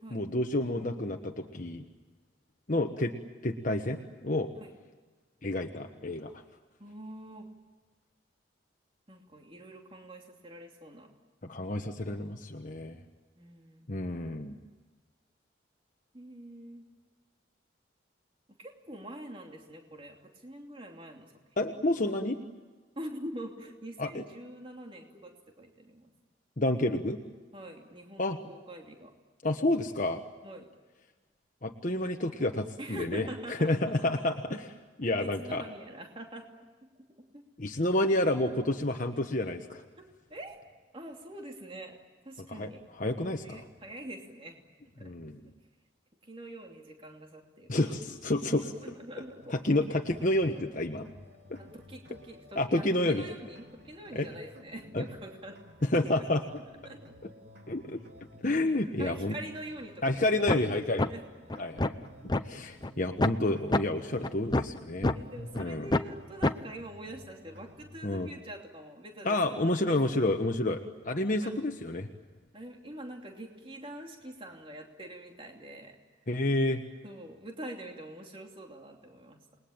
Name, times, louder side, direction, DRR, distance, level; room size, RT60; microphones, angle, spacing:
voice 1, 0.1-1.8 2.7-3.1 3.4-4.5 5.4-6.3 11.4-13.0 13.9-14.6 21.6-22.4 24.0-24.2 26.6-27.2 28.2-28.4 29.4-30.2 31.6-34.7 35.0-35.6 37.6-39.8 42.6-42.7 43.0-43.6 45.0-45.4 47.7-48.7 49.5-51.0 51.5-51.6 52.6-53.2 54.1-54.3 54.9-55.0 55.8-56.4 57.7-58.0 58.4-59.4 60.0-61.1 61.6-62.0 62.4-65.2 65.6-65.9 68.0-68.3 69.2-72.1 76.3-76.8, left 1 dB, 45° left, 4 dB, 1.3 m, -29 dB
voice 2, 6.8-7.5 9.1-11.1 11.7-11.9 13.3-13.8 16.1-16.9 18.5-21.3 21.6-21.8 23.0-26.1 27.5-29.1 30.4-30.7 32.8-33.7 34.0-34.1 35.2-37.4 40.0-40.6 40.9-42.0 42.2-42.8 43.4-44.6 45.0-45.4 46.2-47.7 48.6-49.6 51.6-55.6 56.8-57.1 59.0-60.3 61.1-61.2 61.5-62.3 65.1-70.2 70.6-70.7 71.4-71.5 72.5-76.0 77.0-79.4, right 1 dB, 30° right, 2 dB, 2.9 m, -45 dB
sound 1, 49.2-68.1, equal, 65° right, 3.1 m, -54 dB
sound 2, 60.5-60.6 61.0-61.1 61.5-62.4 62.8-62.9 63.2-63.4 63.7-63.8 64.2-65.2 65.5-65.6 65.9-66.1 66.4-66.5, left 2 dB, 25° left, 0.7 m, -26 dB
28.5 x 21.5 x 8.9 m, 1.3 s
head